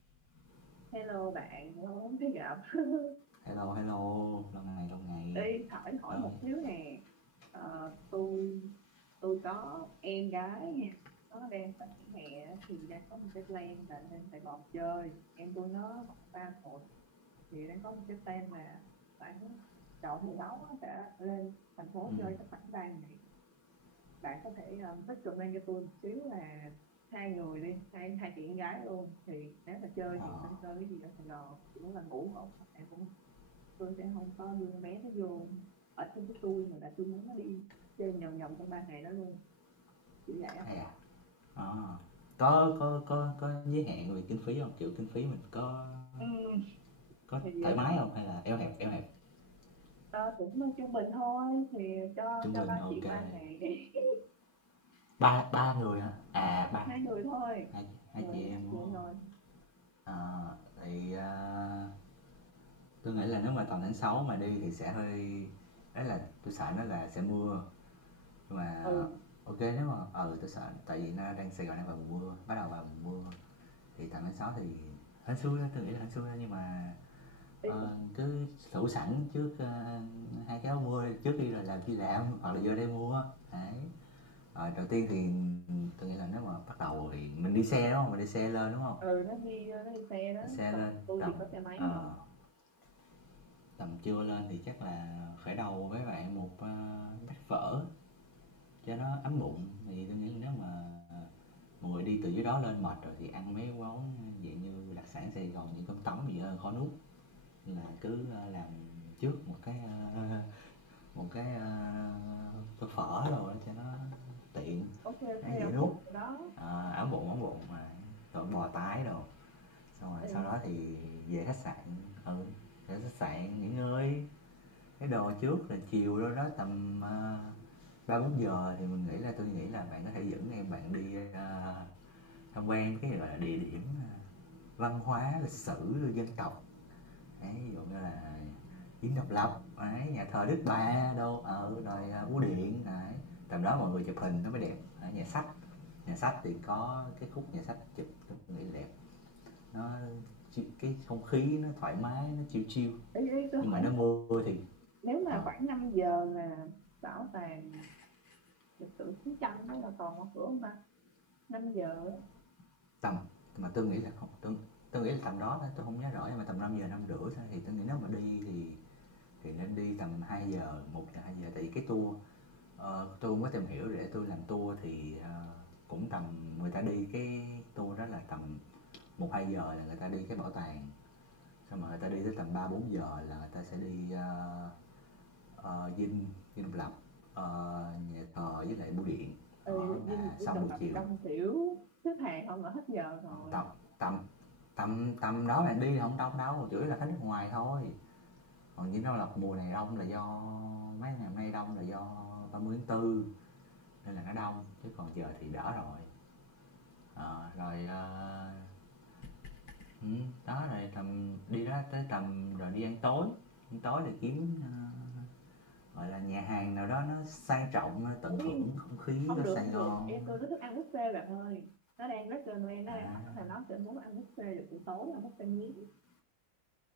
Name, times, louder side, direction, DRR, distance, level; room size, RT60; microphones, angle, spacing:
voice 1, 0.9-3.1 5.3-7.0 7.5-8.8 9.2-11.0 11.3-16.8 17.5-18.8 19.2-19.6 20.0-22.4 22.6-23.2 24.2-26.8 27.1-33.1 33.8-35.6 36.0-37.7 38.0-39.4 40.3-40.7 46.2-46.7 47.4-48.0 50.1-54.2 56.9-57.8 58.1-59.4 68.8-69.2 77.6-77.9 89.0-90.8 91.1-92.2 115.0-116.5 120.2-120.5 141.9-142.1 153.1-153.9 155.0-156.8 157.0-157.9 158.8-160.8 161.5-162.3 189.7-190.6 190.9-193.6 218.4-218.7 219.3-221.7 222.0-225.9, right 4 dB, 30° right, 5 dB, 1.4 m, -39 dB
voice 2, 3.5-5.4 6.1-6.4 22.1-22.3 30.2-30.5 40.6-40.9 41.6-42.0 42.4-46.3 47.3-49.0 52.4-53.4 55.2-56.9 57.7-57.8 58.1-59.0 60.1-61.9 63.0-65.5 65.9-67.6 68.5-69.0 69.5-73.3 74.0-74.8 75.3-76.9 77.7-83.2 83.5-83.9 84.6-88.9 90.6-91.5 91.8-92.1 93.8-97.2 97.5-97.9 98.9-101.2 101.8-106.9 107.7-110.4 111.2-114.2 114.5-114.9 115.4-115.9 116.6-117.9 118.3-119.2 120.0-122.5 122.9-124.2 125.0-127.5 128.1-131.8 132.6-134.2 134.8-136.5 137.4-138.5 139.0-139.5 139.8-143.2 143.5-145.4 146.1-147.1 147.5-147.6 148.5-148.8 149.7-150.2 150.6-152.9 153.6-154.6 155.3-155.5 163.0-163.2 163.6-164.1 164.4-164.6 164.9-168.7 169.4-172.1 172.8-175.5 175.9-178.6 179.2-180.9 181.7-184.7 185.6-186.3 186.6-186.9 187.4-189.3 189.7-191.1 193.5-193.6 194.0-194.2 194.8-197.9 198.8-203.2 204.1-204.6 205.0-206.0 207.2-208.6 210.0-213.3 213.8-215.2 216.0-220.4 222.9-223.4, left 1 dB, 90° left, 3 dB, 4.8 m, -36 dB
25.0 x 9.8 x 2.5 m, 0.32 s
omnidirectional pair, 2.4 m